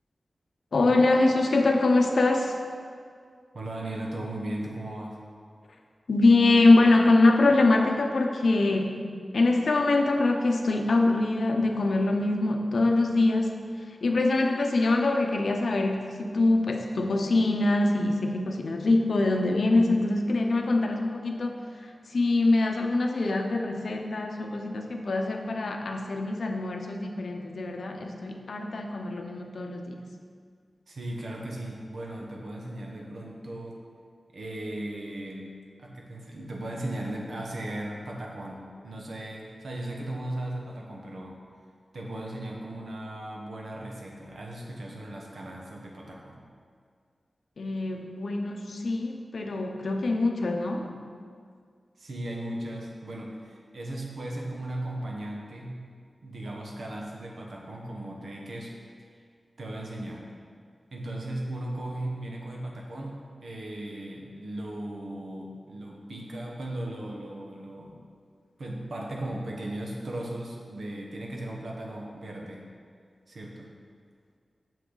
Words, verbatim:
Hola Jesús, ¿qué tal? ¿Cómo estás? Hola Daniela, todo muy bien, ¿tú cómo vas? Bien, bueno, con una problemática porque en este momento creo que estoy aburrida de comer lo mismo todos los días y precisamente te estoy llamando porque quería saber si tú, pues, tú cocinas y sé que cocinas rico, de dónde vienes, entonces quería que me contaras un poquito si me das algunas ideas de recetas o cositas que pueda hacer para hacer mis almuerzos diferentes. De verdad, estoy harta de comer lo mismo todos los días. Sí, claro que sí. Bueno, te puedo enseñar de pronto eh, a qué te enseño. Te puedo enseñar de- a hacer patacón. No sé, o sea, yo sé que todo el mundo sabe hacer patacón, pero te puedo enseñar como una buena receta. ¿Has escuchado sobre las canastas de patacón? Eh, bueno, sí, pero creo que hay muchas, ¿no? Sí, hay muchas. Bueno, eso es- puede ser como un acompañante, digamos, canastas de patacón con mote de queso. Te voy a enseñar. Entonces uno coge, viene con el patacón, eh, lo, lo pica, pues lo, lo, lo, lo, pues parte como pequeños trozos de, tiene que ser un plátano verde, ¿cierto?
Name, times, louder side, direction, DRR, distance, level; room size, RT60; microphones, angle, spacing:
voice 1, 0.7-2.5 6.1-9.0 9.3-13.6 14.0-21.5 21.8-30.0 47.6-51.0, left 2 dB, 75° left, 3 dB, 0.6 m, -24 dB
voice 2, 3.5-5.2 30.9-33.8 34.3-41.4 41.9-46.4 52.0-55.8 56.2-58.7 59.6-60.2 60.9-68.0 68.6-72.7 73.3-73.7, right 1 dB, 80° right, -1 dB, 1.1 m, -37 dB
6.9 x 6.1 x 3.9 m, 2.1 s
wide cardioid pair, 115°, 0 cm